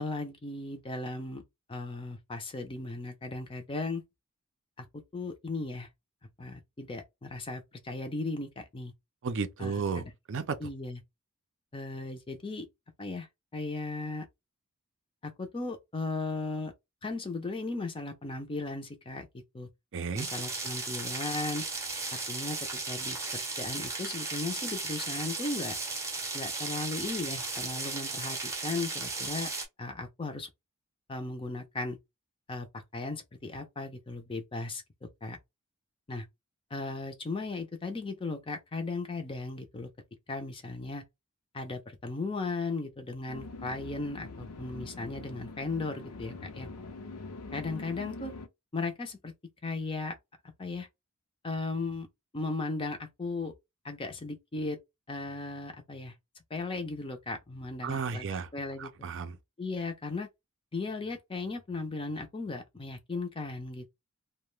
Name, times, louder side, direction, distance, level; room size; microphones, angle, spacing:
voice 1, 0.0-1.4 1.7-4.0 4.8-4.9 5.1-5.9 6.4-8.9 9.6-10.1 10.6-11.0 11.7-12.7 13.0-14.3 15.2-16.7 17.0-19.3 19.5-19.7 20.1-21.6 22.1-25.8 26.3-29.5 29.8-30.5 31.1-32.0 32.5-35.4 36.1-36.2 36.7-39.9 40.3-41.0 41.5-46.7 47.5-48.3 48.7-49.3 49.6-50.2 50.6-50.9 51.4-52.1 52.3-53.5 53.8-54.8 55.1-56.1 56.5-58.3 58.5-58.9 59.6-60.3 60.7-63.9, left 3 dB, 25° left, 0.4 m, -36 dB
voice 2, 9.2-10.7 19.9-20.3 57.8-58.5 58.8-59.4, right 5 dB, 55° right, 0.5 m, -33 dB
rain thunder, 20.2-29.6, right 3 dB, 15° right, 0.7 m, -35 dB
sound 1, 43.3-48.5, left 3 dB, 85° left, 0.6 m, -43 dB
2.3 x 2.2 x 3.0 m
head